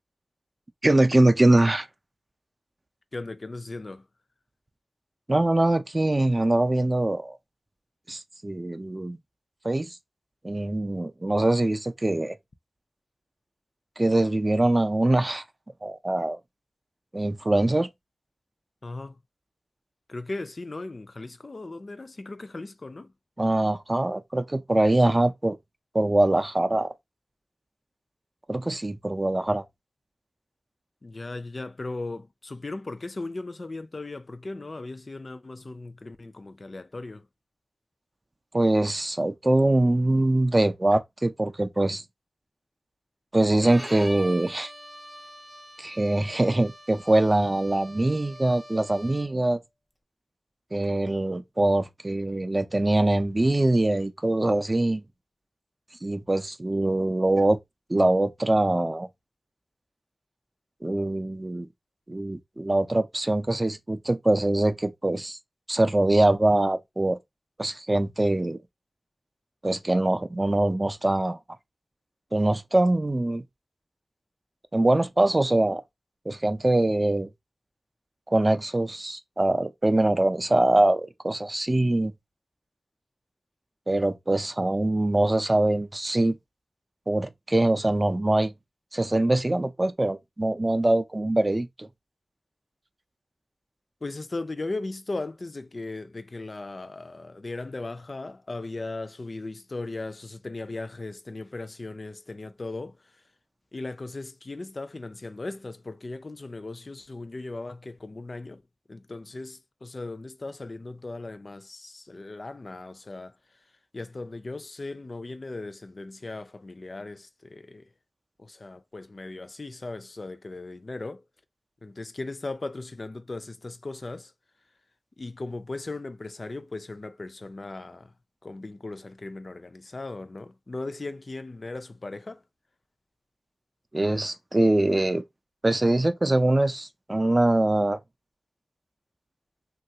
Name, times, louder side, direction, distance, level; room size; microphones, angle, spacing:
voice 1, 0.8-1.9 5.3-7.4 8.1-9.2 9.6-10.0 10.4-12.3 14.0-15.4 15.8-16.4 17.1-17.9 23.4-25.6 25.9-26.9 28.5-29.6 38.5-42.0 43.3-44.7 45.8-49.6 50.7-55.0 56.0-57.6 57.9-59.1 60.8-61.7 62.1-65.4 65.7-67.2 67.6-68.6 69.6-71.4 72.3-73.4 74.7-75.8 76.3-77.3 78.3-82.1 83.9-86.4 87.1-88.5 88.9-91.9 133.9-135.2 135.6-138.0, right 1 dB, 30° right, 0.4 m, -23 dB
voice 2, 3.1-4.1 18.8-19.2 20.1-23.1 31.0-37.3 94.0-103.2 103.7-108.6 108.9-113.6 113.9-117.9 118.4-121.2 121.8-124.3 125.2-128.1 128.4-132.4, left 2 dB, 50° left, 0.3 m, -37 dB
Bowed string instrument, 43.6-49.5, equal, ahead, 0.7 m, -43 dB
3.2 x 2.3 x 2.7 m
wide cardioid pair, 75°, 0 cm